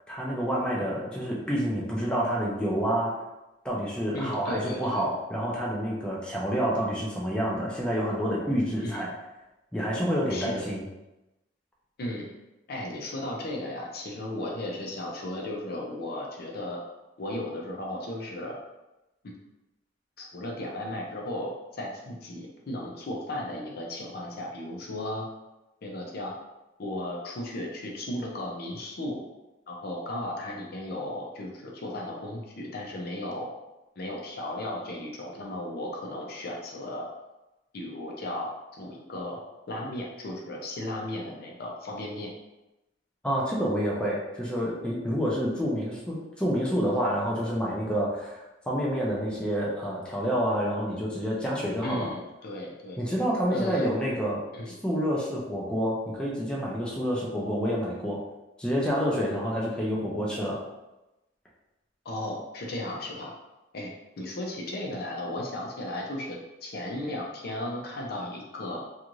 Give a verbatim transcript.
它那个外卖的，就是毕竟你不知道它的油啊到底是嗯，好还是对对对，不好，然后它的那个调料到底是怎么样的，现在有很多的预制嗯，菜，也还是会有点担是。心。嗯，哎，你说到这个呀，其实我也是想说，就是我觉得我有的时候就是，嗯，除了点外卖之后，在自己不能做饭的一个情况下，比如说这个叫我出去去租了个民宿，然后刚好它里边有就是做饭的工具，但是没有没有调料这一种，那么我可能选择，比如叫煮一个拉面，就是辛拉面的那个方便面。啊，这个我也会，就是你如果是住民宿住民宿的话，然后就是买那个方便面的那些呃调料啊，然后你就直接加水就好了。嗯，对对，你知道他们现在有呃，那个嗯速热式火锅，你可以直接买那个速热式火锅，我也买过，直接加热水，然后它就可以有火锅吃了。哦，是这样是吧？哎，你说起这个来了，我想起来，就是前一两天看到一个。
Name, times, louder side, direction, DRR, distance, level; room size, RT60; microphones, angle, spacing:
voice 1, 0.1-3.1 3.6-9.1 9.7-10.8 43.2-52.1 53.0-54.4 54.8-58.2 58.6-60.6, equal, 5° left, -5 dB, 0.5 m, -28 dB
voice 2, 4.1-5.1 8.8-9.0 10.3-10.6 12.0-12.3 12.7-16.8 17.2-18.6 19.2-19.3 20.2-25.3 25.8-26.3 26.8-29.2 29.7-33.5 34.0-37.1 37.7-39.4 39.7-42.3 51.8-53.0 53.5-54.0 54.5-54.8 62.0-63.3 63.7-63.9 64.2-68.8, left 1 dB, 55° left, -1 dB, 0.5 m, -35 dB
2.5 x 2.4 x 3.0 m, 0.98 s
head